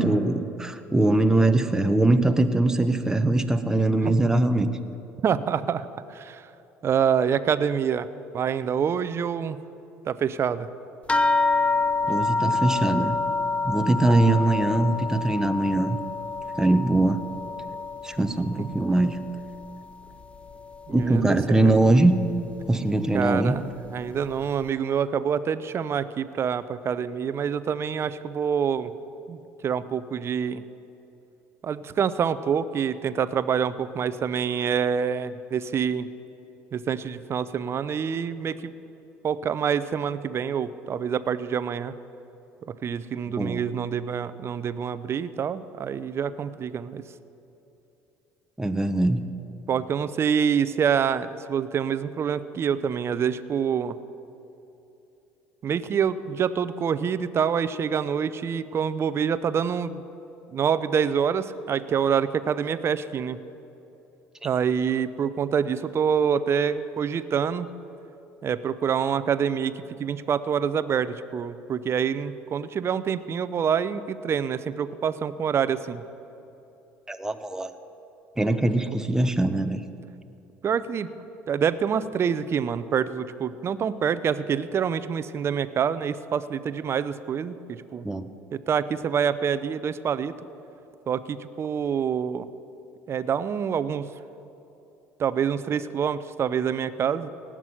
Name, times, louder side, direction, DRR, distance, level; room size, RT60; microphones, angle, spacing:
voice 1, 0.0-4.7 12.1-13.2 13.6-16.0 16.6-17.2 18.0-19.2 20.9-22.2 22.7-23.6 43.4-43.6 48.6-49.3 77.1-77.7 78.4-79.8 88.0-88.3, right 2 dB, 10° right, 9 dB, 0.9 m, -22 dB
voice 2, 5.2-6.5 6.8-8.1 8.3-9.6 10.1-10.7 14.1-14.4 20.9-21.7 23.1-23.6 23.9-28.9 29.3-29.4 29.6-30.6 31.6-36.1 36.7-38.7 39.2-41.9 42.7-47.0 49.7-54.0 55.6-60.0 60.5-63.4 64.4-67.7 68.4-76.0 80.6-81.1 81.5-88.1 88.5-90.4 91.1-92.5 93.1-94.1 95.2-97.3, right 7 dB, 40° right, 14 dB, 0.7 m, -26 dB
sound 1, 11.1-19.9 20.2-21.1 21.9-22.0 22.4-22.5, left 3 dB, 15° left, 0.8 m, -28 dB
18.0 x 6.1 x 9.6 m, 2.9 s
hypercardioid pair, 60°, 7 cm